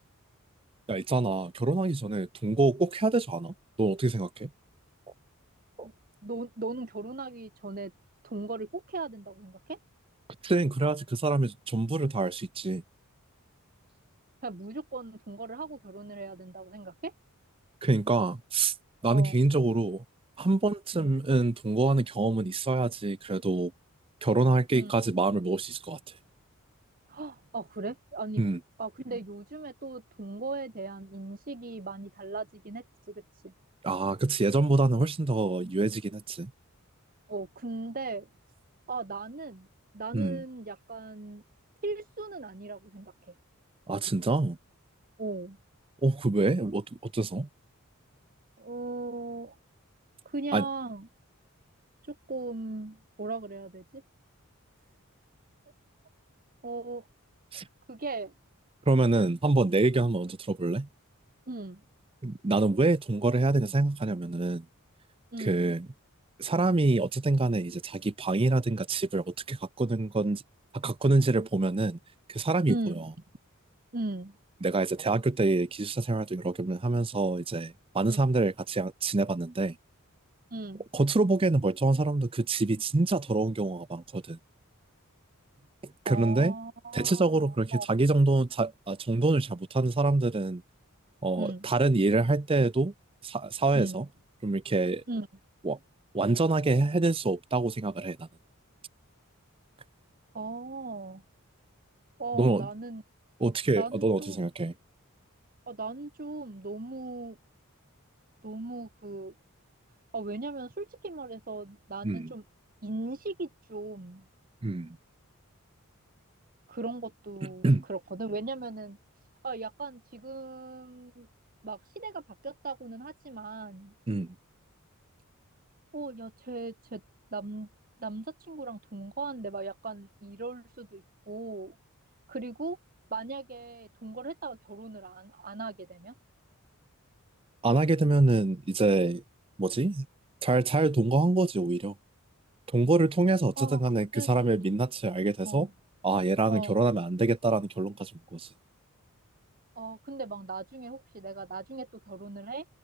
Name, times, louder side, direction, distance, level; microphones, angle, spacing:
voice 1, 0.9-4.5 5.8-5.9 10.4-12.8 17.8-18.7 19.0-20.0 20.4-23.7 24.2-26.0 28.4-28.6 33.8-36.5 40.1-40.4 43.9-44.6 46.0-47.5 50.5-50.6 57.5-57.6 58.9-60.9 62.2-64.6 65.4-65.9 66.4-70.4 70.7-72.0 72.3-73.1 74.6-79.7 80.9-84.4 86.1-86.5 86.9-90.6 91.2-92.9 93.2-94.1 94.4-95.0 95.6-95.8 96.1-98.3 102.4-102.7 103.4-104.7 112.0-112.3 114.6-115.0 117.6-117.8 124.1-124.3 137.6-139.2 139.6-140.1 140.4-141.9 142.7-145.7 146.0-148.5, right 2 dB, 25° right, 0.5 m, -26 dB
voice 2, 6.2-7.9 8.2-9.8 14.4-17.1 19.1-19.4 21.0-21.1 24.7-24.9 27.1-28.4 28.8-33.5 37.3-38.3 38.9-39.7 39.9-41.4 41.8-43.3 45.2-45.6 48.6-49.6 50.2-51.1 52.0-54.0 56.6-57.0 57.9-58.3 61.5-61.8 65.3-65.7 72.7-73.1 73.9-74.3 78.1-78.2 80.5-80.8 86.0-88.0 91.4-91.7 93.7-94.0 95.1-95.3 100.3-101.2 102.2-103.0 103.8-104.4 105.7-107.4 108.4-109.3 110.1-112.4 112.8-114.2 116.7-119.0 119.4-121.3 121.6-123.9 125.9-127.0 127.3-127.7 128.0-131.8 132.3-132.8 133.1-136.1 143.6-143.8 144.1-144.3 145.4-145.7 146.5-146.8 149.8-152.6, right 3 dB, 40° right, 1.3 m, -38 dB
head